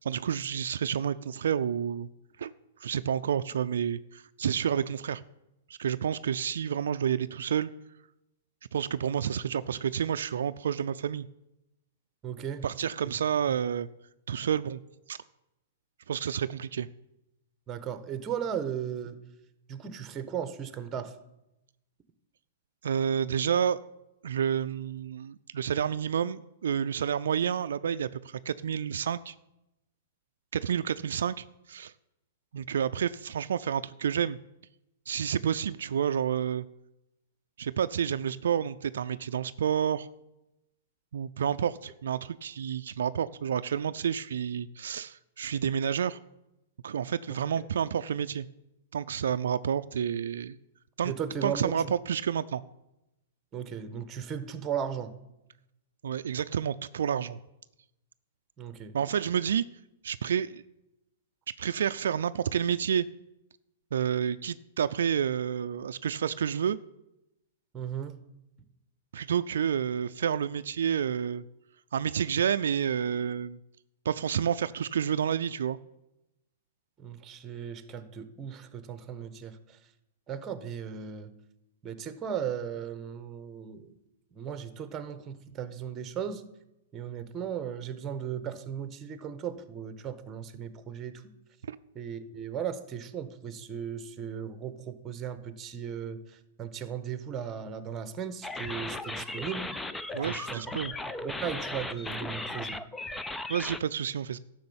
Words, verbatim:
Enfin, du coup, je serai sûrement avec mon frère ou je sais pas encore, tu vois, mais c'est sûr avec mon frère. Parce que je pense que si vraiment je dois y aller tout seul, je pense que pour moi ça serait dur parce que tu sais, moi je suis vraiment proche de ma famille. Ok. Partir comme ça, euh, tout seul, bon, je pense que ça serait compliqué. D'accord. Et toi, là, euh, du coup, tu ferais quoi en Suisse comme taf? Euh, déjà, le, le salaire minimum, euh, le salaire moyen, là-bas, il est à peu près à quatre mille cinq, quatre mille ou quatre mille cinq. Donc euh, après, franchement, faire un truc que j'aime, si c'est possible, tu vois, genre, euh, je sais pas, tu sais, j'aime le sport, donc peut-être un métier dans le sport, ou peu importe, mais un truc qui, qui me rapporte. Genre actuellement, tu sais, je suis, je suis déménageur, donc en fait, vraiment, peu importe le métier, tant que ça me rapporte et tant, Et toi, t'es tant que ça vraiment... me tu- rapporte plus que maintenant. Ok, donc tu fais tout pour l'argent. Ouais, exactement, tout pour l'argent. Ok. Bah, en fait, je me dis, je, pré- je préfère faire n'importe quel métier, euh, quitte après euh, à ce que je fasse ce que je veux, Mhm. plutôt que euh, faire le métier, euh, un métier que j'aime et euh, pas forcément faire tout ce que je veux dans la vie, tu vois. Ok, je capte de ouf ce que tu es en train de me dire. D'accord, mais, euh, mais tu sais quoi, euh, moi j'ai totalement compris ta vision des choses et honnêtement, euh, j'ai besoin de personnes motivées comme toi pour, euh, tu vois, pour lancer mes projets et tout. Et, et voilà, c'était chaud, on pourrait se, se reproposer un petit, euh, un petit rendez-vous là, là dans la semaine si t'es, si t'es disponible pour Ouais, qu'on je puisse suis un peu dispo. plus en détail, tu vois, de, de mon projet. Vas-y, pas de souci, on fait ça.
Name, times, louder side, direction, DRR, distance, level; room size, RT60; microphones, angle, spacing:
voice 1, 0.0-2.1 2.4-2.5 2.8-5.2 5.7-7.7 8.7-11.3 12.6-13.9 14.3-14.8 15.1-15.2 16.1-16.9 22.8-23.8 24.2-29.4 30.5-31.9 32.5-34.4 35.1-36.7 37.6-40.1 41.1-46.2 46.8-48.5 48.9-50.6 51.0-51.1 51.4-52.6 56.0-57.4 58.9-59.6 60.0-60.6 61.6-63.1 63.9-66.8 69.1-71.4 71.9-73.6 74.1-75.8 91.7-91.8 100.1-100.9 103.5-104.4, right 8 dB, 80° right, 12 dB, 0.4 m, -29 dB
voice 2, 12.2-12.6 13.1-13.2 13.5-13.6 17.7-19.2 19.7-21.1 47.3-47.7 51.0-51.9 53.5-55.1 58.6-58.9 67.7-68.2 77.0-79.8 80.3-81.3 81.8-83.9 84.3-86.4 86.9-91.3 91.9-99.8 100.2-100.6 101.2-102.8, right 8 dB, 25° right, 11 dB, 1.2 m, -36 dB
sound 1, 98.4-103.8, left 2 dB, 5° left, 0.6 m, -37 dB
12.0 x 6.3 x 8.7 m, 0.90 s
hypercardioid pair, 135°, 0 cm